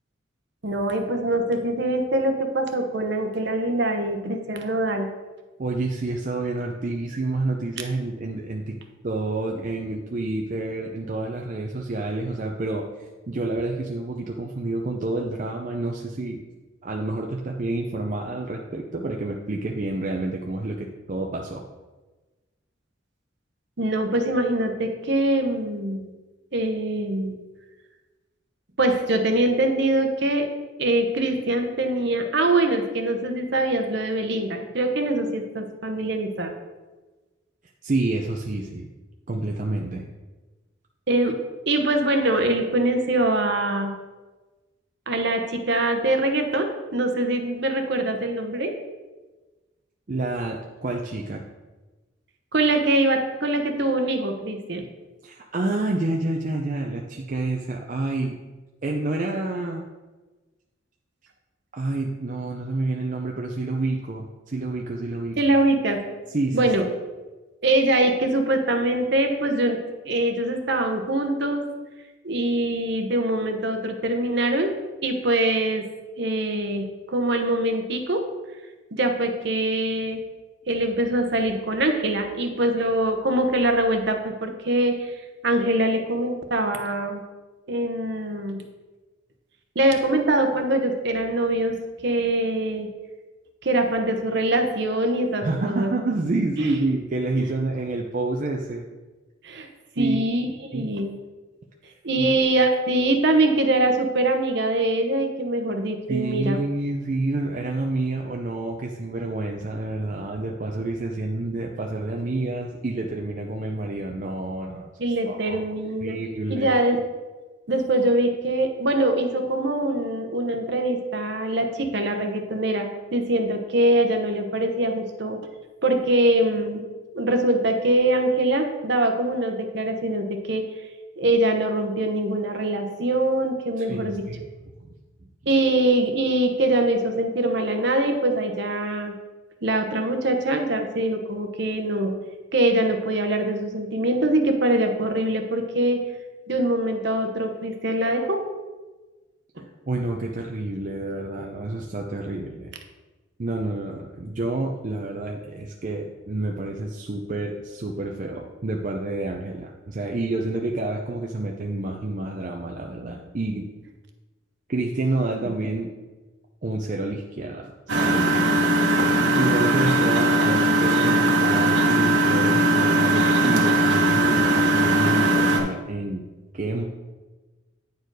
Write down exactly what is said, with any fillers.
No, y pues no sé si se viste lo que pasó con Ángel Aguilar y Cristian Nodal. Oye, sí, he estado viendo hartísimas noticias en, en, en TikTok, en Twitter, en todas las redes sociales, o sea, pero yo la verdad es que estoy un poquito confundido con todo el drama, no sé si a lo mejor tú estás bien informada al respecto para que me expliques bien realmente cómo es lo que todo pasó. No, pues imagínate que, mm, eh, pues yo tenía entendido que eh, Cristian tenía, ah, bueno, es que no sé si sabías lo de Belinda, creo que en eso sí estás familiarizado. Sí, eso sí, sí, completamente. Eh, y pues bueno, él conoció a, a la chica de reggaetón, no sé si me recuerdas el nombre, La, ¿cuál chica? con la que iba, con la que tuvo un hijo, Cristian. Ah, ya, ya, ya, ya, la chica esa, ay, eh, no era, ay, no, no se me viene el nombre, pero sí lo ubico, sí lo ubico, sí lo ¿Sí ubico. la ubicas? Sí, sí, Bueno, sí. ella y que supuestamente pues yo, ellos estaban juntos y de un momento a otro terminaron y pues eh, como al momentico ya fue que él empezó a salir con Ángela y pues lo como que la revuelta fue porque Ángela le comentaba en, le había comentado cuando ellos eran novios que, que era fan de su relación y esas cosas. Sí, sí, sí, que les hizo en, en el post ese. Sí, sí. Sí, y así también que ella era súper amiga de ella y que mejor dicho, y mira, Sí, sí, eran amigas o no, qué sinvergüenza, de verdad. De paso y se hacían de pasar de amigas y le termina con el marido. No, no, eso y es le termina. Y ya horrible. des- después yo vi que, bueno, hizo como un- una entrevista a la chica, la reggaetonera, diciendo que a ella no le parecía justo porque mm, resulta que Ángela daba como unas declaraciones de que ella no rompió ninguna relación, que Sí, mejor dicho. sí. y, y que ya no hizo sentir mal a nadie, y pues ahí ya la otra muchacha ya se dijo como que no, que ella no podía hablar de sus sentimientos y que para ella fue horrible porque de un momento a otro Cristian la dejó. Uy, no, qué terrible, de verdad, no, eso está terrible. No, no, no, no. Yo la verdad que es que me parece súper, súper feo de parte de Ángela. O sea, y yo siento que cada vez como que se mete en más y más drama, la verdad. Y Cristian Nodal también un cero a la izquierda. O sea, no le prestó absolutamente nada en las redes sociales y yo siento que esa situación no tiene ni idea en qué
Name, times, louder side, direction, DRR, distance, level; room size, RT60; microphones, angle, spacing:
voice 1, 0.6-5.1 23.8-26.1 26.5-27.4 28.8-30.5 30.8-36.5 41.1-41.3 41.7-43.9 45.1-46.7 46.9-48.7 52.5-54.9 65.4-66.0 66.5-66.9 67.6-69.8 70.0-71.6 72.2-74.7 75.0-75.8 76.2-76.8 77.1-78.2 78.9-80.2 80.7-85.1 85.4-87.2 87.7-88.6 89.7-91.7 92.0-92.9 93.6-95.9 99.4-99.7 100.0-101.1 102.0-106.6 115.0-116.2 116.5-117.0 117.7-125.4 125.8-126.8 127.1-130.6 131.2-134.2 135.5-139.1 139.6-142.1 142.5-146.0 146.5-148.4, right 1 dB, 60° right, 5 dB, 1.0 m, -23 dB
voice 2, 5.6-8.8 9.0-16.4 16.8-21.6 37.8-38.9 39.3-40.1 50.1-51.4 55.2-58.4 58.8-59.8 61.7-65.4 66.3-66.7 95.4-98.8 100.0-100.2 100.7-100.9 102.2-102.3 106.1-114.9 115.3-115.6 116.0-116.7 133.8-134.4 149.9-152.7 153.4-163.7 164.7-165.9 166.6-168.4 169.2-176.2 176.5-176.8, right 2 dB, 40° right, 0 dB, 0.6 m, -28 dB
Engine, 167.9-175.6, right 1 dB, 75° right, 1.4 m, -19 dB
9.4 x 4.5 x 4.8 m, 1.2 s
head